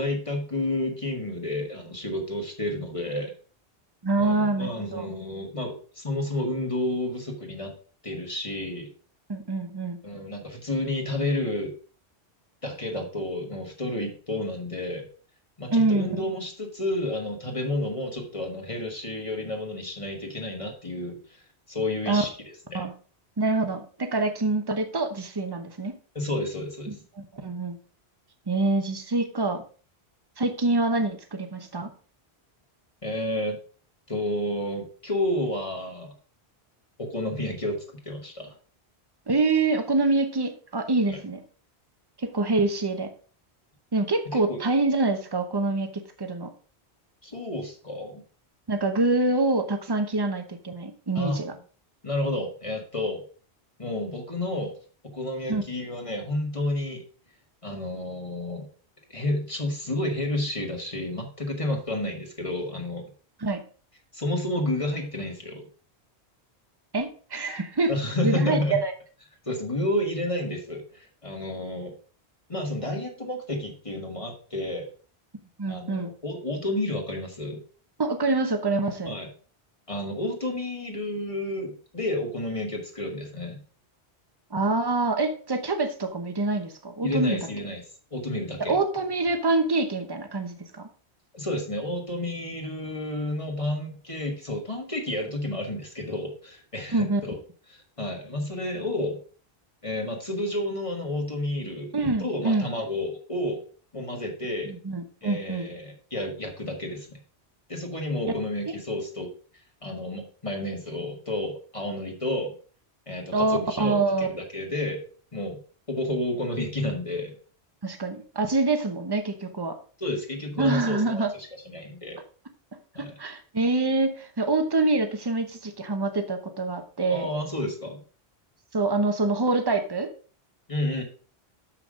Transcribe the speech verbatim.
在宅勤務であの仕事をしているので、あの、ああ、なるまあ、あほど。の、まあ、そもそも運動不足になってるし、うんうんうん。うん、なんか普通に食べるだけだともう太る一方なんで、まあ、うちょっと運動ん。もしつつ、あの食べ物もちょっとあのヘルシー寄りなものにしないといけないなっていう、そういう意あ識ですね。あ、なるほど。だから筋トレと自炊なんですね。そうです、そうです、そうです。うんうん。えー、自炊か。最近は何作りました？えーっと、今日はお好み焼きを作ってました。えー、お好み焼き。あ、いいではい。すね。結構ヘルシーで。でも結構結構、大変じゃないですか、お好み焼き作るの。そうっすか？なんか具をたくさん切らないといけないイメージあ、が。なるほど。えーっと、もう僕のお好み焼うん。きはね、本当に、あのーへ、ちょ、すごいヘルシーだし、全く手間かかんないんですけど、あの、はい。そもそも具が入ってないんですよ。え具が入ってない。そうです。具を入れないんです。あの、まあ、そのダイエット目的っていうのもあって、うあの、んうん。オ、オートミールわかります？あ、わかります、わかります。はい。あの、オートミールでお好み焼きを作るんですね。ああ、え、じゃあキャベツとかも入れないんですか？オート入れないです、ミールだけ？入れないです。オートミールだけ。オートミールパンケーキみたいな感じですか？そうですね。オートミールのパンケーキ、そう、パンケーキやるときもあるんですけど、えうんうん。ーっと、はい。まあ、それを、えーまあ、粒状のあのオートミールうんと、まあ、うん。卵をもう混ぜて、うんうんうんうん。えーや、焼くだけですね。で、そこにもうお好み焼きえ、ソースと、あの、もマヨネーズを、と、青のりと、えーと、鰹節をかけるああだけで、もう、ほぼほぼお好み焼きなんで、ー、確かに。味ですもんね、結局は。そうです。結局、あの、ソースの味しかしないんで、はい。ええー、オートミール私も一時期ハマってたことがあって、ああ、そうですか。そう、あの、そのホールタイプうんうん。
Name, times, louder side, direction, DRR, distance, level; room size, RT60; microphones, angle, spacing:
voice 1, 0.0-3.3 4.2-7.7 8.0-8.9 10.0-11.7 12.6-15.0 15.6-21.4 21.7-22.3 22.7-22.9 26.1-27.0 33.0-33.6 34.1-36.1 37.0-38.5 41.1-41.2 44.2-44.6 47.2-48.2 51.1-51.4 52.0-53.2 53.8-54.7 55.0-57.0 57.6-58.7 59.1-63.0 64.1-65.6 67.9-68.8 69.4-71.9 72.5-74.9 75.7-77.6 79.1-79.3 79.9-83.6 87.0-87.8 88.1-88.8 91.3-97.4 97.7-99.2 99.8-101.9 102.2-103.6 103.9-104.7 105.2-107.2 107.7-109.3 109.8-112.5 113.1-115.0 115.3-115.6 115.9-117.3 120.0-122.2 122.9-123.1 127.1-128.0 130.7-131.0, left 1 dB, 30° left, 1 dB, 1.8 m, -30 dB
voice 2, 4.0-5.1 9.3-10.0 15.7-16.1 22.1-22.2 22.7-22.9 23.4-25.9 26.9-27.8 28.5-29.6 30.4-31.9 39.3-41.4 42.2-43.1 43.9-45.9 46.2-46.5 48.7-51.5 55.5-55.6 63.4-63.6 66.9-67.9 68.2-68.9 75.6-76.1 78.0-79.1 84.5-87.4 88.6-90.9 96.9-97.2 101.9-102.7 104.7-105.7 113.3-114.3 117.8-119.8 120.6-121.3 123.0-127.3 128.7-130.1, right 3 dB, 25° right, 7 dB, 0.9 m, -25 dB
7.0 x 5.9 x 5.0 m, 0.41 s
omnidirectional pair, 1.1 m